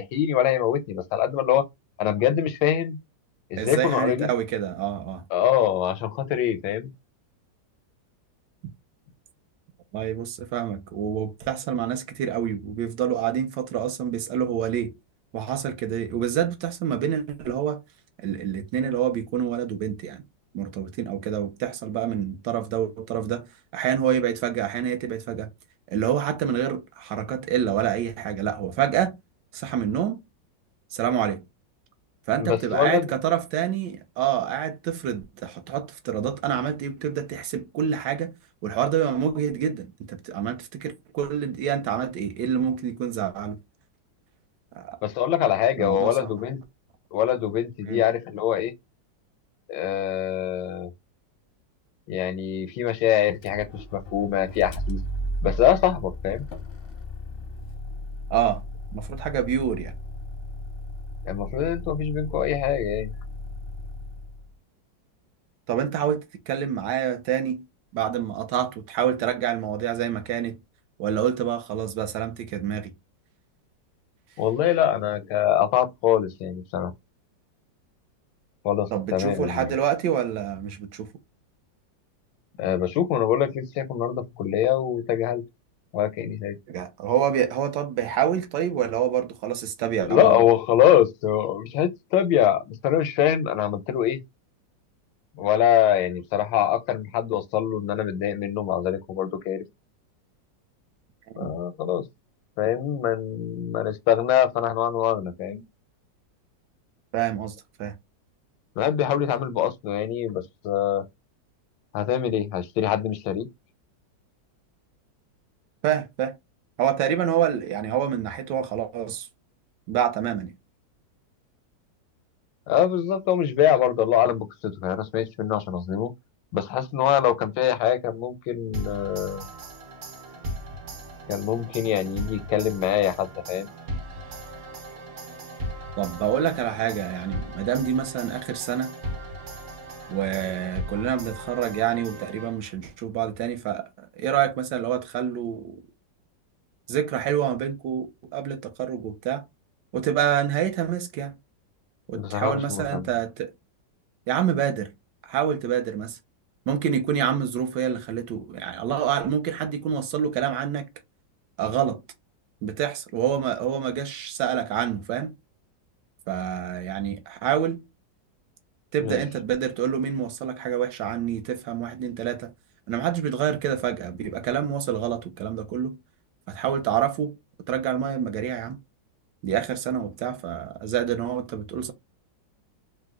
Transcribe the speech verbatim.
هيجيني ولا هيموتني، بس على قد ما اللي هو انا بجد مش فاهم ازاي ازاي كنا هانت قريبين. قوي كده؟ اه اه. اه عشان خاطر ايه فاهم. والله بص فاهمك، وبتحصل مع ناس كتير قوي، وبيفضلوا قاعدين فترة أصلا بيسألوا هو ليه وحصل كده ليه، وبالذات بتحصل ما بين اللي هو ال الاتنين اللي هو بيكونوا ولد وبنت يعني مرتبطين أو كده، وبتحصل بقى من الطرف ده والطرف ده. أحيانا هو يبعد فجأة، أحيانا هي تبعد فجأة، اللي هو حتى من غير حركات إلا ولا أي حاجة، لا هو فجأة صحى من النوم السلام عليكم. فأنت بس بتبقى قاعد برضه كطرف تاني اه قاعد تفرض تحط تحط افتراضات أنا عملت إيه، وبتبدأ تحسب كل حاجة. والحوار ده بيبقى مجهد جدا، انت بت... عمال تفتكر كل دقيقة انت عملت ايه، ايه اللي ممكن يكون زعله. بس اقول لك على حاجه، هو الموضوع ولد صعب. وبنت، ولد وبنت دي مم. عارف اللي هو ايه. آه يعني في مشاعر، في حاجات مش مفهومه، في احاسيس، بس ده صاحبك فاهم. اه المفروض حاجة بيور يعني. يعني المفروض ان انتوا مفيش بينكم اي حاجه يعني. طب انت حاولت تتكلم معاه تاني بعد ما قطعت وتحاول ترجع المواضيع زي ما كانت، ولا قلت بقى خلاص بقى سلامتك يا دماغي؟ والله لا، انا ك- قطعت خالص يعني بصراحه، خالص طب بتشوفه تماما لحد يعني. دلوقتي ولا مش بتشوفه؟ أه بشوف، وانا بقول لك لسه شايفه النهارده في الكليه وتجاهلت ولا كاني شايف. يعني هو بي... هو طب بيحاول طيب، ولا هو برضو خلاص استبيع لا الامر؟ هو خلاص، هو مش هيتتابع، بس انا مش فاهم انا عملت له ايه. ولا يعني بصراحه اكتر من حد وصل له ان انا متضايق منه، مع ذلك هو برضه كارف. آه خلاص فاهم، من من استغنى فنحن عنه واغنى فاهم. فاهم قصدك، فاهم. الواحد بيحاول يتعامل بأصله يعني، بس آه، هتعمل ايه؟ هشتري حد مش شريك. فاهم فاهم. هو تقريبا هو ال... يعني هو من ناحيته هو خلاص باع تماما يعني. اه بالظبط، هو مش بايع برضه، الله اعلم بقصته يعني، انا ما سمعتش منه عشان اظلمه. بس حاسس ان هو لو كان في اي حاجه كان ممكن آه، كان ممكن يعني يجي يتكلم معايا حتى فاهم. طب بقول لك على حاجة، يعني ما دام دي مثلا آخر سنة وكلنا بنتخرج يعني وتقريبا مش هنشوف بعض تاني، فإيه رأيك مثلا لو تخلوا ذكرى حلوة ما بينكوا قبل التخرج وبتاع، وتبقى نهايتها مسك يعني، بصراحه وتحاول مش مثلا أنت مهتم. ت... يا عم بادر، حاول تبادر مثلا. ممكن يكون يا عم الظروف هي اللي خلته، يعني الله أعلم، ممكن حد يكون وصل له كلام عنك غلط، بتحصل، وهو ما هو ما جاش سألك عنه، فاهم؟ فيعني حاول تبدأ انت ماشي. تبادر، تقول له مين موصلك حاجة وحشة عني، تفهم واحد اتنين تلاتة. انا محدش بيتغير كده فجأة، بيبقى كلام واصل غلط والكلام ده كله، فتحاول تعرفه وترجع المية لمجاريها يا عم. دي آخر سنة وبتاع، فزائد ان هو انت بتقول صح.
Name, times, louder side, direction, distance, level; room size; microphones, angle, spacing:
voice 1, 0.0-1.6 2.0-3.0 3.5-4.3 5.3-6.9 32.4-33.1 45.0-46.6 47.1-48.7 49.7-50.9 52.1-55.0 55.4-56.5 61.3-63.1 74.4-76.9 78.6-79.8 82.6-85.4 85.9-86.6 90.0-94.2 95.4-99.6 101.4-102.0 102.6-105.6 108.8-111.1 111.9-113.5 122.7-126.1 126.5-129.5 131.3-133.7 152.1-153.1 169.0-169.2, left 11 dB, 85° left, 1.3 m, -24 dB
voice 2, 3.6-5.2 9.9-14.9 15.3-17.8 18.2-20.2 20.5-23.5 23.7-25.5 25.9-29.2 29.5-30.2 30.9-31.4 32.3-38.3 38.6-43.6 44.7-45.0 45.8-46.3 47.8-48.0 58.3-58.6 58.9-59.9 65.7-67.6 67.9-70.6 71.0-72.9 78.9-81.1 86.7-90.4 101.3-101.5 107.1-107.9 115.8-116.3 116.8-119.3 119.9-120.5 136.0-138.9 140.1-145.8 146.9-148.1 148.3-149.4 149.9-151.4 152.1-153.5 154.3-154.9 155.3-156.2 156.7-160.9 161.6-162.0 162.6-165.3 166.3-167.8 168.9-172.5 172.9-176.0 176.5-177.3 177.7-178.8 179.4-181.9, right 10 dB, 75° right, 1.2 m, -27 dB
Motor vehicle (road), 53.3-64.5, equal, 60° left, 0.6 m, -35 dB
sound 1, 128.7-142.9, right 1 dB, 50° right, 0.8 m, -37 dB
3.0 x 2.0 x 3.5 m
omnidirectional pair, 2.0 m